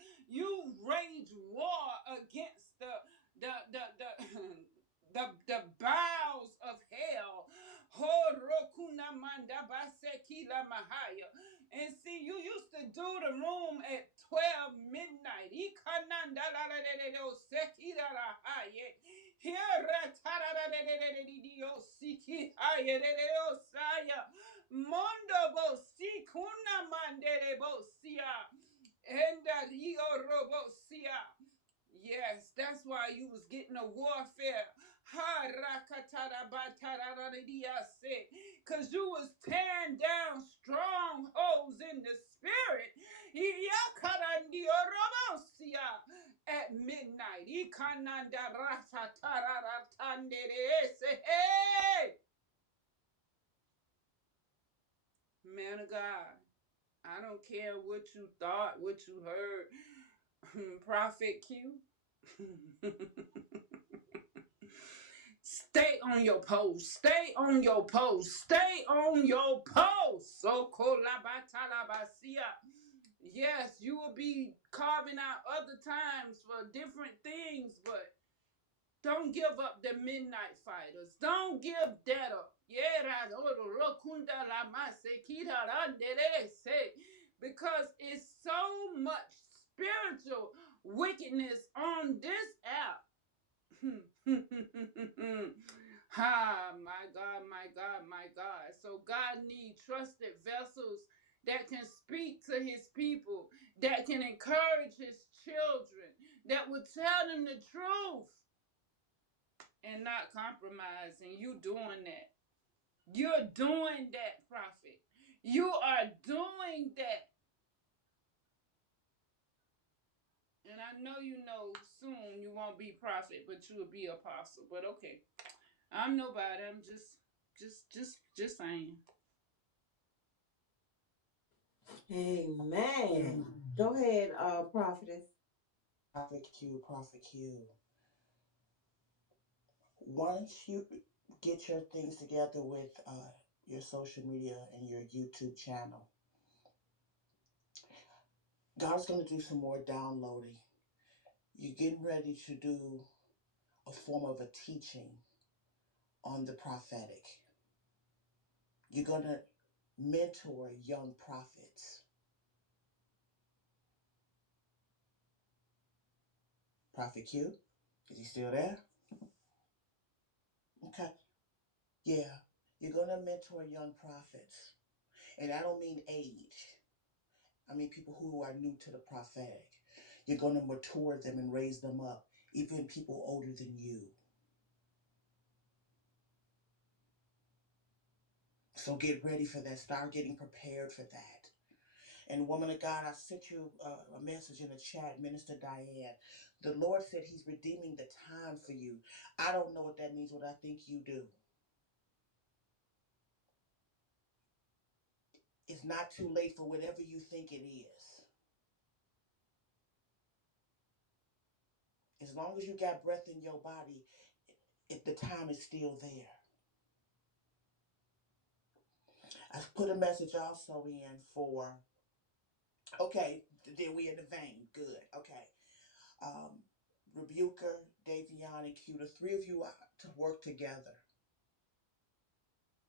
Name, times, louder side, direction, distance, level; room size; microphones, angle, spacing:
voice 1, 0.0-2.5 2.8-3.0 3.4-4.6 5.1-14.0 14.3-28.5 29.0-31.3 31.9-42.2 42.4-52.1 55.4-56.4 57.0-60.1 60.4-61.8 62.2-62.9 63.5-63.6 64.6-78.1 79.0-89.2 89.8-93.0 93.8-101.0 101.4-108.2 109.8-112.2 113.1-114.9 115.2-117.2 120.6-125.2 125.9-127.0 127.6-129.0, right 5 dB, 70° right, 0.8 m, -37 dB
voice 2, 131.9-133.4 133.8-135.2, left 5 dB, 70° left, 0.8 m, -34 dB
voice 3, 133.1-133.8 136.1-137.7 140.1-141.0 141.4-143.4 143.7-146.0 147.9-148.2 148.8-150.6 151.6-153.1 153.9-155.1 156.2-157.4 158.9-159.4 160.0-162.0 166.9-167.5 168.1-168.8 170.9-171.1 172.0-172.4 172.8-174.7 175.1-176.8 177.7-184.1 188.7-191.4 191.9-201.3 205.7-208.2 212.2-214.3 214.9-216.4 219.1-221.8 222.9-226.6 227.1-230.9, left 1 dB, 45° left, 0.3 m, -41 dB
2.6 x 2.1 x 2.4 m
omnidirectional pair, 1.1 m